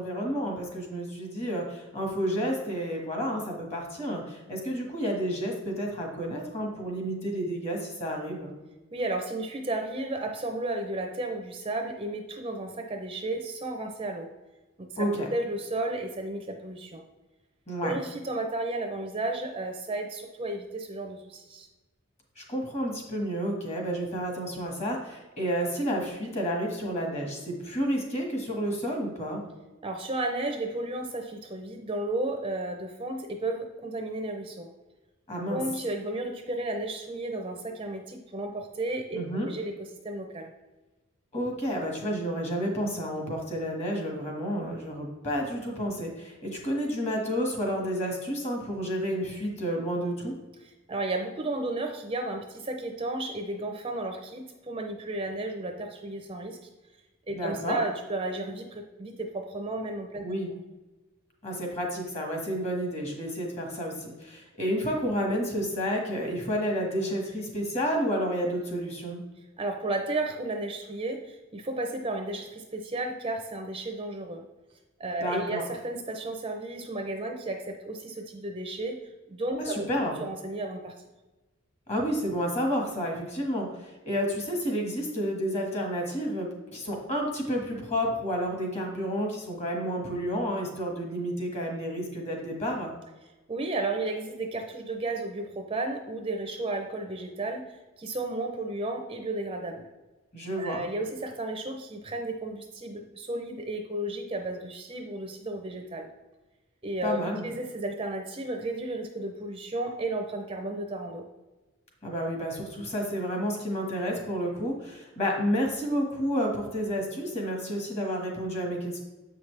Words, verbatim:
environnement, hein, parce que je me suis dit, heu, un faux geste et voilà, hein, ça peut partir. Est-ce que du coup, il y a des gestes peut-être à connaître, hein, pour limiter les dégâts si ça arrive? Oui, alors si une fuite arrive, absorbe-le avec de la terre ou du sable et mets tout dans un sac à déchets sans rincer à l'eau. Donc ça OK. protège le sol et ça limite la pollution. Ouais. Vérifie ton matériel avant usage, euh, ça aide surtout à éviter ce genre de soucis. Je comprends un petit peu mieux, OK, bah, je vais faire attention à ça et heu, si la fuite, elle arrive sur la neige, c'est plus risqué que sur le sol ou pas? Alors sur la neige, les polluants s'infiltrent vite dans l'eau euh, de fonte et peuvent contaminer les ruisseaux. Ah Donc mince. euh, il vaut mieux récupérer la neige souillée dans un sac hermétique pour l'emporter et protéger Mmh. l'écosystème local. OK, ah bah, tu vois, je n'aurais jamais pensé à emporter la neige, vraiment, heu, j'aurais pas du tout pensé et tu connais du matos ou alors des astuces, hein, pour gérer une fuite, heu, loin de tout? Alors il y a beaucoup de randonneurs qui gardent un petit sac étanche et des gants fins dans leur kit pour manipuler la neige ou la terre souillée sans risque. Et comme ça, euh, D'accord. tu peux réagir vite, vite et proprement, même en pleine Oui. nature. Ah, c'est pratique ça, ouais, c'est une bonne idée. Je vais essayer de faire ça aussi. Et une fois qu'on ramène ce sac, heu, il faut aller à la déchetterie spéciale ou alors il y a d'autres solutions? Alors pour la terre ou la neige souillée, il faut passer par une déchetterie spéciale car c'est un déchet dangereux. Euh, et il y a D'accord. certaines stations-service ou magasins qui acceptent aussi ce type de déchets, donc Ah ça vaut le coup de se super! renseigner avant de partir. Ah oui, c'est bon à savoir ça, effectivement. Et heu, tu sais s'il existe, heu, des alternatives, heu, qui sont un petit peu plus propres ou alors des carburants qui sont quand même moins polluants, hein, histoire de limiter quand même les risques dès le départ? Oui, alors il existe des cartouches de gaz au biopropane ou des réchauds à alcool végétal qui sont moins polluants et biodégradables. Je Euh, il y a vois. aussi certains réchauds qui prennent des combustibles solides et écologiques à base de fibres ou de cidre végétal. Et Pas euh, mal. utiliser ces alternatives réduit le risque de pollution et l'empreinte carbone de ta rando. Ah bah oui, bah surtout ça, c'est vraiment ce qui m'intéresse pour le coup. Bah, merci beaucoup, heu, pour tes astuces et merci aussi d'avoir répondu à mes questions.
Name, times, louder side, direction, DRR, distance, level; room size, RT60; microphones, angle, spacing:
voice 1, 0.0-8.5 15.0-15.3 17.7-17.9 22.4-29.4 35.3-35.6 39.1-39.5 41.3-50.3 57.3-57.8 60.2-60.5 61.4-69.2 75.2-75.6 79.6-80.2 81.9-92.9 100.3-100.8 107.0-107.4 112.0-119.0, equal, 30° left, 0 dB, 1.7 m, -30 dB
voice 2, 8.9-14.3 14.8-14.9 15.3-17.0 17.8-21.7 29.8-34.7 35.5-40.5 50.6-56.6 57.3-60.3 69.6-74.4 75.0-79.0 79.3-79.9 80.2-80.9 93.5-99.9 100.6-106.1 106.8-111.2, right 2 dB, 25° right, 3 dB, 0.6 m, -33 dB
7.7 x 5.7 x 3.3 m, 1.1 s
head